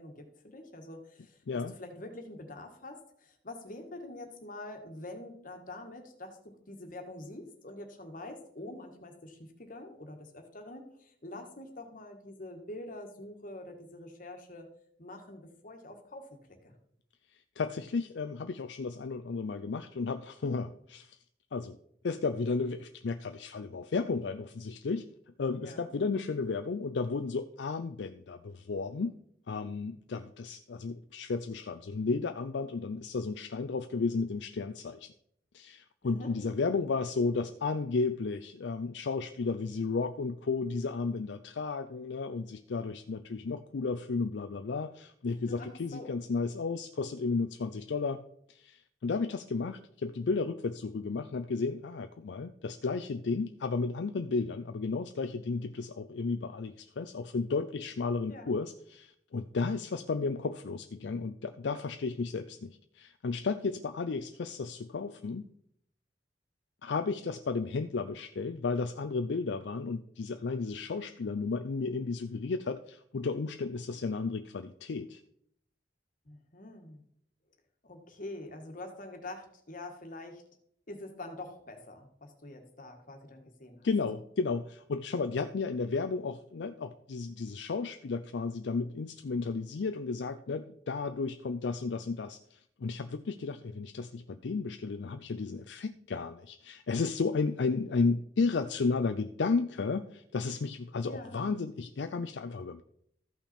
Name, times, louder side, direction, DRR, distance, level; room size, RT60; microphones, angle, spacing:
voice 1, 0.0-14.7 15.0-16.4 16.6-16.7 25.6-25.9 36.0-36.3 45.3-46.1 58.3-58.5 76.2-77.0 77.8-80.4 80.9-83.9 101.0-101.4, left 2 dB, 45° left, 4 dB, 1.6 m, -45 dB
voice 2, 17.6-21.2 21.5-21.8 22.0-25.1 25.4-29.1 29.5-35.1 35.5-48.2 48.5-65.5 66.8-75.2 83.8-102.8, left 4 dB, 70° left, 9 dB, 0.4 m, -33 dB
14.0 x 5.7 x 4.3 m, 0.69 s
head